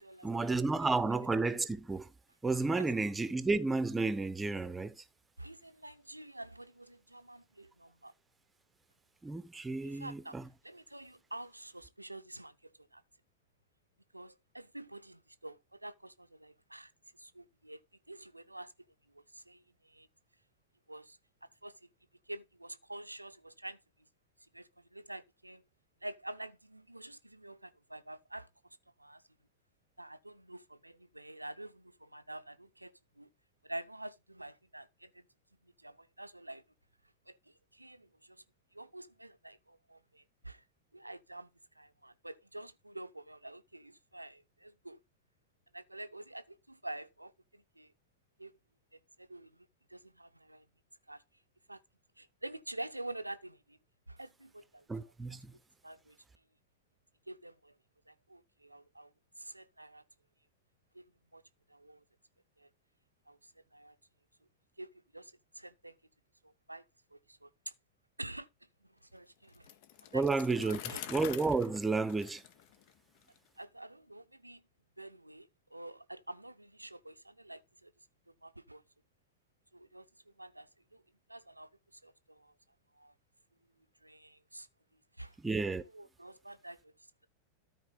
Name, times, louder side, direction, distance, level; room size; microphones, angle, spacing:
voice 1, 0.2-2.1 2.4-5.0 9.2-10.5 54.9-55.5 70.1-72.4 85.4-85.8, right 3 dB, 10° right, 0.8 m, -32 dB
voice 2, 5.4-8.1 9.8-10.4 10.6-13.0 14.1-16.9 17.2-17.8 18.1-18.7 19.1-20.1 20.9-21.2 21.6-21.9 22.3-23.8 24.5-25.6 26.0-28.5 29.0-29.2 30.0-33.3 33.6-35.2 35.6-36.6 37.3-38.4 38.7-40.6 40.9-41.5 41.8-45.0 45.7-47.9 48.4-48.5 48.9-50.6 51.1-51.2 51.7-51.8 52.2-53.8 54.1-54.8 55.8-56.2 57.3-57.7 58.1-59.1 59.4-60.0 60.9-61.4 61.7-62.0 62.6-62.7 63.3-64.0 64.8-66.0 66.4-66.8 67.1-67.7 68.2-68.5 69.0-69.7 70.0-70.2 70.6-71.0 73.6-74.6 75.0-77.9 78.3-78.8 79.7-80.1 80.4-81.0 81.3-82.5 83.0-83.1 84.0-84.7 85.2-85.4 85.9-86.9, right 1 dB, 85° right, 0.6 m, -48 dB
Bicycle, 69.5-73.4, left 11 dB, 50° left, 0.8 m, -46 dB
13.0 x 4.5 x 3.9 m
figure-of-eight pair, 90°, 0 cm